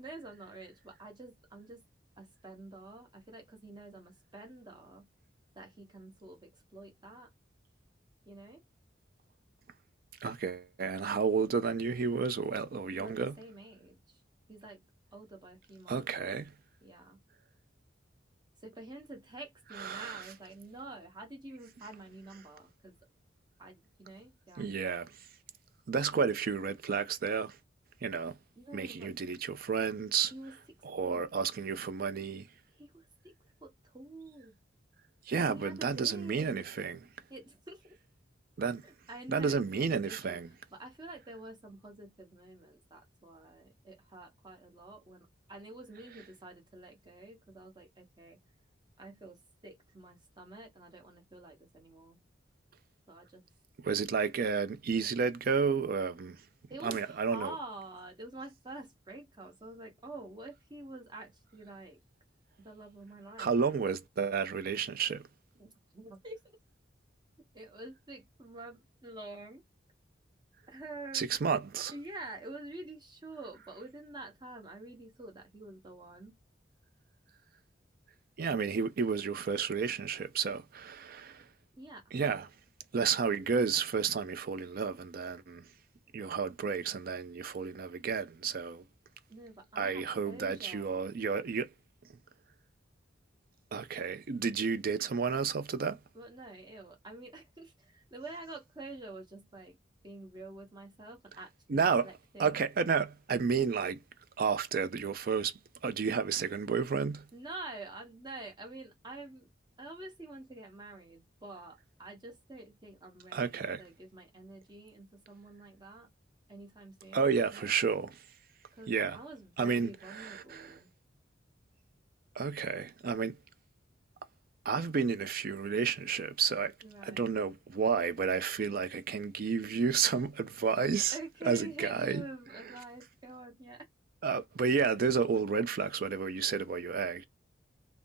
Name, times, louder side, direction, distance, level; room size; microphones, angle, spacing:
voice 1, 0.0-1.8 2.2-5.1 5.6-7.3 8.3-8.6 12.9-14.2 14.5-14.8 15.1-16.1 16.8-17.2 18.6-23.0 23.6-24.7 28.6-29.1 30.3-30.6 31.0-31.2 32.7-33.3 33.6-34.6 35.4-36.6 37.3-38.0 38.8-40.4 40.7-48.4 49.0-52.2 53.1-53.4 56.7-62.0 62.6-63.8 65.6-66.4 67.5-69.6 70.7-71.2 71.9-76.4 81.8-82.1 89.3-91.2 96.1-99.8 100.0-102.6 107.3-109.5 109.8-116.1 116.5-117.7 118.7-120.9 126.8-127.3 131.1-133.8, right 2 dB, 25° right, 1.0 m, -48 dB
voice 2, 10.2-13.3 15.9-16.5 19.8-20.2 24.6-25.1 25.9-27.6 28.0-28.4 28.7-30.3 30.8-32.5 35.3-37.0 38.6-38.8 39.3-40.5 53.8-56.4 56.8-57.5 63.4-65.3 71.1-71.9 78.4-81.5 82.1-82.5 82.9-85.6 86.1-88.8 89.8-91.7 93.7-96.0 101.7-102.1 102.4-104.0 104.4-107.3 113.3-113.8 117.1-118.2 118.9-119.2 119.6-120.7 122.4-123.4 124.7-126.7 127.0-131.1 131.4-132.2 134.2-137.2, right 5 dB, 55° right, 0.4 m, -31 dB
2.6 x 2.0 x 3.5 m
head